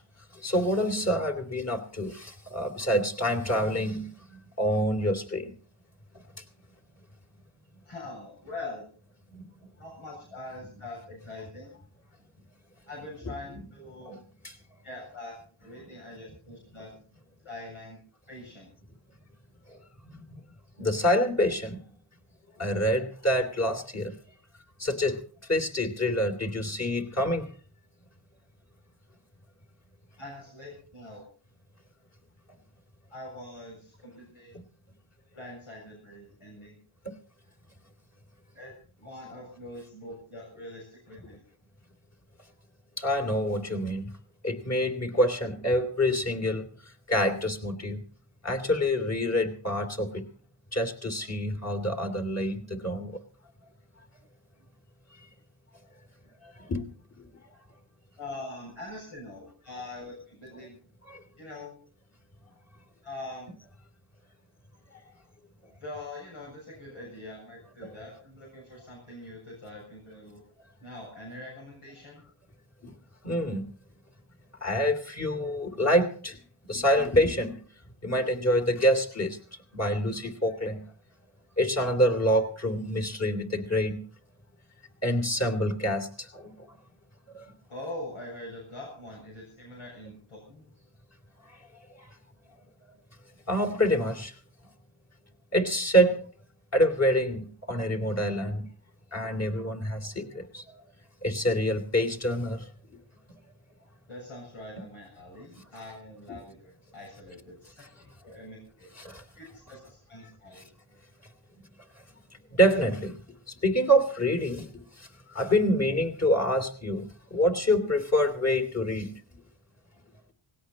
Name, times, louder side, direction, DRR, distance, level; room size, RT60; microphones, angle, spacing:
voice 1, 0.4-5.5 9.3-9.4 13.5-13.6 14.0-14.2 14.4-14.5 20.1-20.4 20.8-21.8 22.6-24.1 24.8-25.2 25.5-27.5 34.5-34.6 37.0-37.1 43.0-44.1 44.4-46.7 47.1-48.0 48.4-50.2 50.7-53.1 56.7-56.9 57.2-57.3 61.1-61.2 72.8-72.9 73.2-73.6 74.6-76.4 76.7-77.6 78.0-79.4 79.7-80.8 81.6-84.0 85.0-86.5 87.3-87.4 93.5-94.3 95.5-96.2 96.7-98.6 99.1-100.6 101.2-102.7 109.0-109.2 112.5-113.2 113.6-114.7 115.3-119.2, equal, 30° left, 3 dB, 3.1 m, -26 dB
voice 2, 7.8-8.9 9.8-11.8 12.9-14.2 14.8-16.9 17.4-18.0 18.3-18.7 30.2-31.3 33.1-34.6 35.3-36.8 38.5-38.7 39.0-41.5 58.2-60.8 61.4-61.8 63.0-63.5 65.8-70.4 70.8-72.2 87.7-90.7 104.1-108.9 109.4-110.7, left 2 dB, 85° left, -2 dB, 7.5 m, -43 dB
19.0 x 16.5 x 4.3 m, 0.42 s
wide cardioid pair, 100°, 48 cm